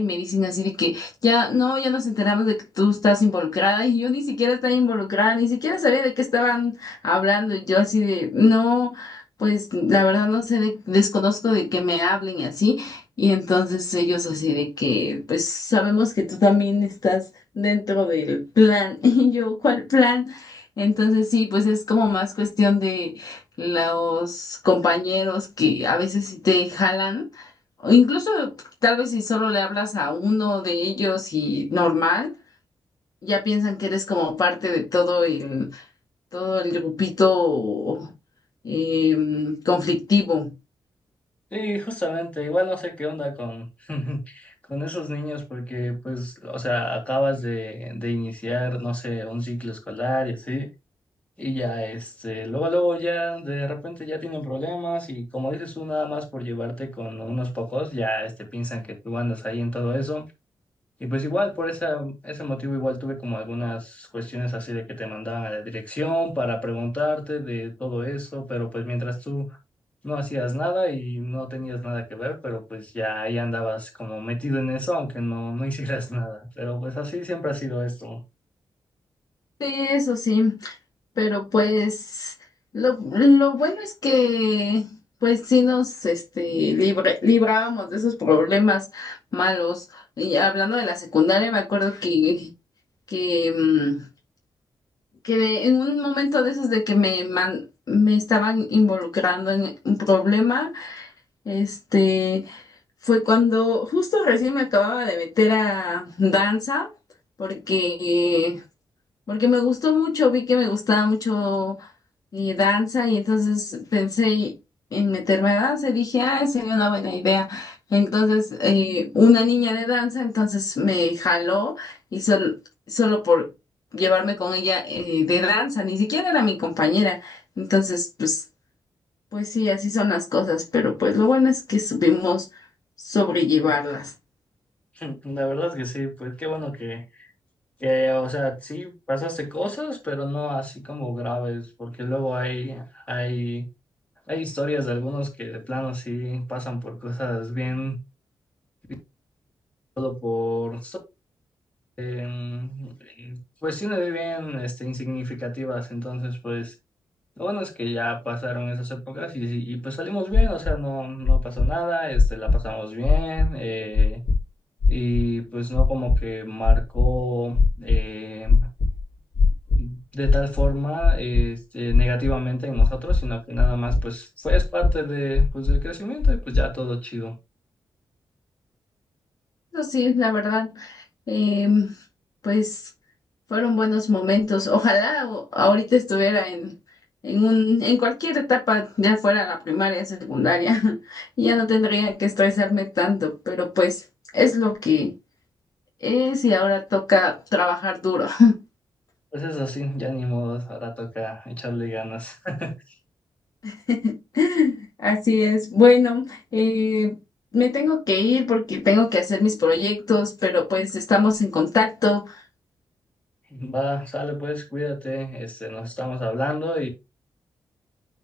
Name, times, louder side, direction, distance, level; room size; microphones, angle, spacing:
voice 1, 0.0-17.2 17.6-27.5 27.8-28.5 28.8-32.3 33.2-35.8 36.3-38.1 38.6-40.5 79.6-80.8 81.2-82.3 82.7-84.9 85.2-92.5 93.1-94.1 95.2-101.1 101.5-102.6 103.0-106.9 107.4-108.6 109.3-111.9 112.3-114.5 114.9-122.6 122.9-123.5 123.9-128.4 129.3-132.5 133.0-134.1 179.7-182.0 182.4-182.9 183.5-186.7 187.2-194.0 194.3-195.2 196.0-198.6 203.6-207.2 207.5-212.4, left 4 dB, 50° left, 2.0 m, -21 dB
voice 2, 41.5-50.7 51.4-60.3 61.0-69.6 70.0-78.2 134.9-137.3 137.8-143.7 144.3-148.0 150.0-151.0 152.0-156.7 157.4-164.2 164.9-168.7 169.8-177.3 199.3-202.9 213.5-216.9, left 1 dB, 15° left, 3.1 m, -28 dB
sound 1, 160.3-160.7 161.2-161.7 162.1-162.7 163.0-163.5 163.9-164.4 164.8-165.2 165.7-166.2 166.6-167.2 167.5-168.0 168.5-169.0 169.3-169.8 170.2-171.4 171.9-172.3 172.8-173.3 173.6-174.0 174.5-174.9 175.3-175.9 176.2-176.6, left 3 dB, 85° left, 3.1 m, -18 dB
10.0 x 4.3 x 3.6 m
wide cardioid pair, 145°, 8 cm